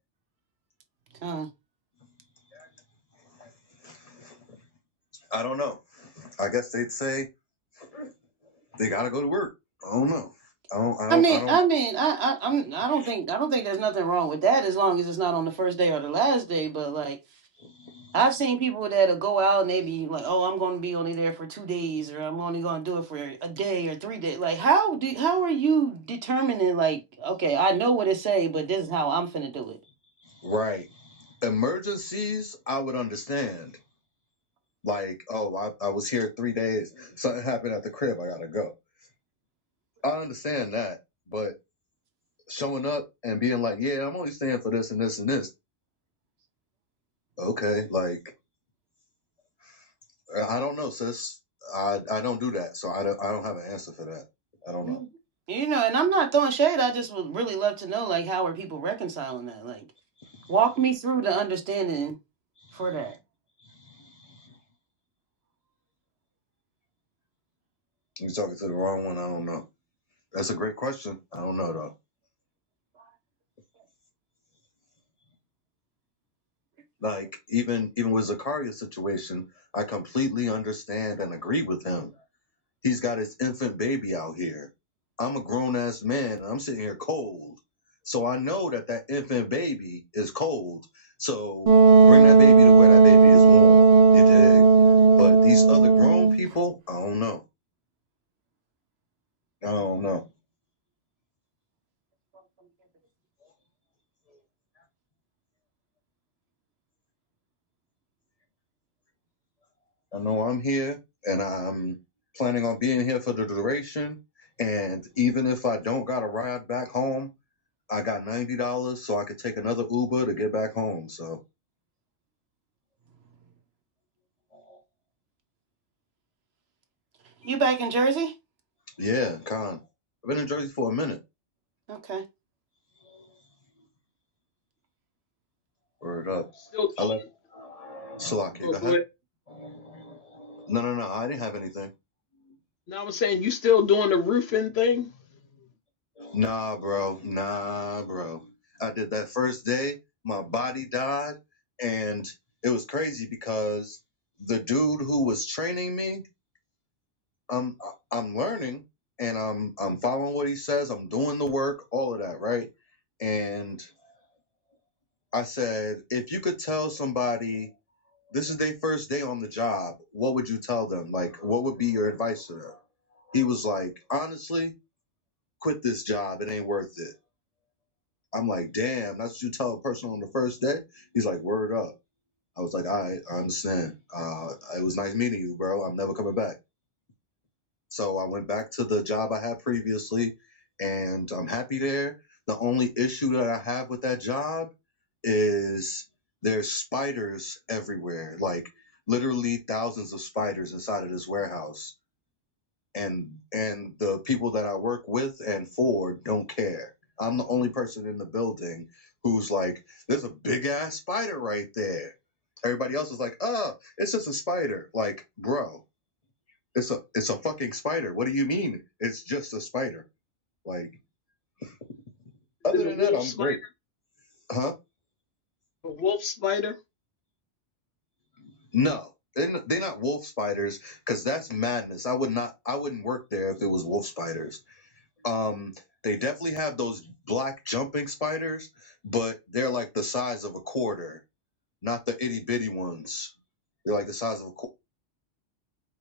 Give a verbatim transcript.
Huh. I don't know. I guess they'd say they got to go to work. I don't know. I don't. I, don't, I mean, I, don't, I mean, I, I, I'm. I don't think. I don't think there's nothing wrong with that as long as it's not on the first day or the last day. But like, I've seen people that'll go out and they be like, "Oh, I'm going to be only there for two days, or I'm only going to do it for a day or three days." Like, how do? How are you determining? Like, okay, I know what it say, but this is how I'm finna do it. Right. Emergencies, I would understand. Like, oh, I, I was here three days. Something happened at the crib. I gotta go. I understand that, but showing up and being like, yeah, I'm only staying for this and this and this. Okay, like, I don't know, sis. I I don't do that, so I don't I don't have an answer for that. I don't know. You know, and I'm not throwing shade. I just would really love to know, like, how are people reconciling that? Like, walk me through the understanding for that. You're talking to the wrong one. I don't know. That's a great question. I don't know, though. Like, even even with Zachariah's situation, I completely understand and agree with him. He's got his infant baby out here. I'm a grown-ass man, and I'm sitting here cold. So I know that that infant baby is cold. So bring that baby to where that baby is warm. You dig? But these other grown people, I don't know. I don't know. I know I'm here, and I'm planning on being here for the duration. And even if I don't got a ride back home, I got ninety dollars so I could take another Uber to get back home. So. You back in Jersey? Yeah, Con. I've been in Jersey for a minute. Okay. Word up. Still I left. Salaki, go ahead. No, no, no. I didn't have anything. No, I was saying, you still doing the roofing thing? Nah, bro. Nah, bro. I did that first day. My body died. And it was crazy because the dude who was training me, I'm, I'm learning and I'm, I'm following what he says. I'm doing the work, all of that, right? And I said, if you could tell somebody this is their first day on the job, what would you tell them? Like, what would be your advice to them? He was like, honestly, quit this job. It ain't worth it. I'm like, damn, that's what you tell a person on the first day? He's like, word up. I was like, all right, I understand. Uh, it was nice meeting you, bro. I'm never coming back. So I went back to the job I had previously, and I'm happy there. The only issue that I have with that job is there's spiders everywhere, like literally thousands of spiders inside of this warehouse. And and the people that I work with and for don't care. I'm the only person in the building who's like, there's a big ass spider right there. Everybody else is like, oh, it's just a spider. Like, bro, it's a it's a fucking spider. What do you mean? It's just a spider. Like, other than that, I'm spider? great. Huh? A wolf spider? No, they're, they're not wolf spiders because that's madness. I would not. I wouldn't work there if it was wolf spiders. Um, they definitely have those black jumping spiders, but they're like the size of a quarter, not the itty bitty ones. They're like the size of a quarter.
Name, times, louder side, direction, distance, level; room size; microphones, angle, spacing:
voice 1, 3.8-4.6 5.3-7.3 7.8-8.1 8.7-9.5 9.8-10.3 10.7-11.6 12.9-13.1 17.6-18.2 30.2-33.7 34.8-38.7 40.0-41.0 41.3-41.5 42.5-45.5 47.4-48.2 49.7-49.8 50.3-54.2 54.6-55.0 60.2-60.5 62.7-63.1 63.8-64.5 68.2-69.6 70.3-71.9 77.0-79.4 79.7-82.1 82.8-84.7 85.2-87.5 88.1-91.7 92.0-93.9 94.1-94.6 95.2-97.4 99.6-100.2 110.1-111.0 111.2-112.0 112.3-114.2 114.6-117.3 117.9-121.4 124.5-124.8 129.0-129.8 130.2-131.2 133.0-133.3 136.0-137.2 137.5-138.9 139.5-141.9 146.2-148.5 148.8-150.0 150.2-151.4 151.8-152.3 152.6-154.0 154.4-156.2 157.5-158.8 159.2-162.7 163.2-163.9 165.3-167.7 168.3-172.8 173.3-174.7 175.6-177.1 178.3-181.9 182.6-186.5 187.9-190.3 190.8-192.1 192.5-194.7 195.2-196.0 196.4-198.6 199.1-201.9 202.9-206.9 207.2-208.8 209.2-212.1 212.6-215.8 216.7-220.0 220.6-220.9 221.6-221.8 222.6-223.6 224.5-224.7 228.7-229.1 229.4-234.8 235.2-235.7 236.0-241.2 241.8-243.3 243.8-244.7, left 3 dB, 35° left, 0.9 m, -29 dB
voice 2, 11.1-17.2 18.1-29.8 54.8-55.1 55.5-59.8 60.5-62.2 62.7-63.2 127.4-128.3 131.9-132.2, right 5 dB, 65° right, 1.1 m, -25 dB
Wind instrument woodwind instrument, 91.7-96.5, right 4 dB, 50° right, 0.5 m, -14 dB
voice 3, 136.7-137.1 138.6-139.0 142.9-145.1 222.8-223.6 225.8-226.7, left 6 dB, 65° left, 1.0 m, -24 dB
4.7 x 2.7 x 3.2 m
omnidirectional pair, 1.2 m